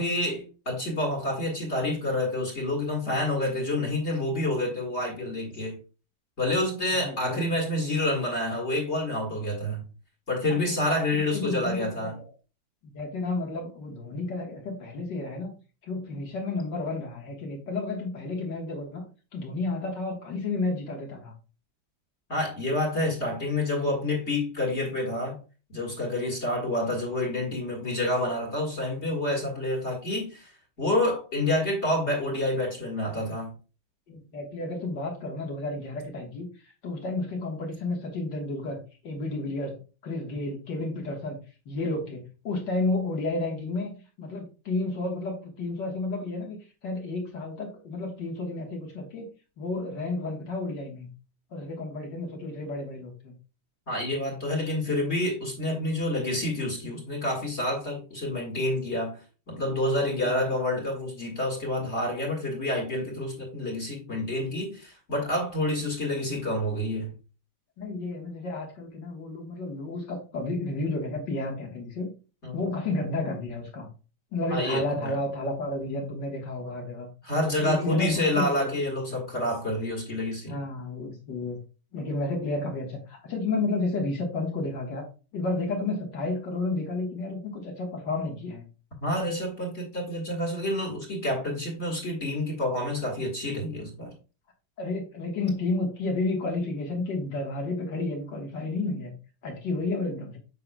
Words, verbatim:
काफी अच्छी काफी अच्छी तारीफ कर रहे थे उसकी, लोग एकदम फैन हो गए थे, जो नहीं थे वो भी हो गए थे वो आईपीएल देख के। भले उसने आखिरी मैच में जीरो रन बनाया है, वो एक बॉल में आउट हो गया था, बट फिर भी सारा क्रेडिट उसको चला गया था। कहते ना मतलब वो धोनी का ऐसा पहले से ही रहा है ना कि वो फिनिशर में नंबर वन रहा है कि नहीं, मतलब अगर तुम पहले के मैच देखो ना तो धोनी आता था और कहीं से भी मैच जिता देता था। हाँ ये बात है, स्टार्टिंग में जब वो अपने पीक करियर पे था, जब उसका करियर स्टार्ट हुआ था, जब वो इंडियन टीम में अपनी जगह बना रहा था, उस टाइम पे वो ऐसा प्लेयर था कि वो इंडिया के टॉप ओडीआई बैट्समैन में आता था। एग्जैक्टली, अगर तुम बात करो ना दो हज़ार ग्यारह के टाइम की, तो उस टाइम उसके कंपटीशन में Sachin Tendulkar, AB de Villiers, Chris Gayle, Kevin Pietersen, ये लोग थे। उस टाइम वो ओडीआई रैंकिंग में मतलब तीन सौ, मतलब तीन सौ ऐसे, मतलब ये ना कि शायद एक साल तक मतलब तीन सौ दिन ऐसे कुछ करके वो रैंक वन पे था ओडीआई में। और उसके कंपटीशन में सोचो इतने बड़े बड़े लोग थे। हाँ ये बात तो है, लेकिन फिर भी उसने अपनी जो लेगेसी थी उसकी, उसने काफी साल तक उसे मेंटेन किया। मतलब दो हज़ार ग्यारह का वर्ल्ड कप उस जीता, उसके बाद हार गया, बट फिर भी आईपीएल के थ्रू उसने अपनी लेगेसी मेंटेन की। बट अब थोड़ी सी उसकी लेगेसी कम हो गई है। नहीं ये है ना, जैसे आजकल के ना वो लोग, मतलब लोग उसका पब्लिक रिव्यू जो है ना, पीआर कहते हैं जिसे, वो हम्म। काफी गंदा कर दिया है उसका। मतलब हाँ ये ये थाला तो है, थाला थाला पाला विजन तुमने देखा होगा हर जगह। हर जगह लेकिन खुद अगर ही से ला ला के ये लोग सब खराब कर दिए उसकी लेगेसी। हाँ इसलिए, लेकिन वैसे प्लेयर काफी अच्छा है। अच्छा तुमने मतलब जैसे ऋषभ पंत को देखा क्या? इस बार देखा तुमने, सत्ताईस करोड़ रन देखा, लेकिन यार उसने कुछ अच्छा परफॉर्म नहीं किया है। हाँ ऋषभ पंत इतना कुछ अच्छा खासा, लेकिन उसकी कैप्टनशिप में उसकी टीम की परफॉर्मेंस काफी अच्छी रही है इस बार। अरे लेकिन टीम उसकी अभी भी क्वालिफिकेशन के दरवाजे पे खड़ी है, अभी क्वालिफाई नहीं हुई है, अटकी हुई है और एकदम से।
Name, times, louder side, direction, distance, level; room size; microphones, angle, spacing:
voice 1, 0.0-5.8 6.4-9.9 10.3-12.2 22.3-25.4 25.7-30.5 30.8-33.5 53.9-59.2 59.5-67.1 72.4-72.7 74.5-75.2 77.2-80.6 89.0-94.1, left 1 dB, 35° left, 1.9 m, -28 dB
voice 2, 6.9-7.4 10.5-10.6 11.1-12.1 12.8-15.5 15.8-19.0 19.3-21.3 34.1-36.5 36.8-41.4 41.7-46.6 46.8-49.3 49.6-51.1 51.5-53.3 60.2-60.6 67.8-72.1 72.5-73.9 74.3-77.1 77.6-78.7 80.5-81.6 81.9-85.1 85.3-88.7 94.8-99.1 99.4-100.4, left 2 dB, 60° left, 2.1 m, -31 dB
7.6 x 5.6 x 2.2 m
omnidirectional pair, 2.2 m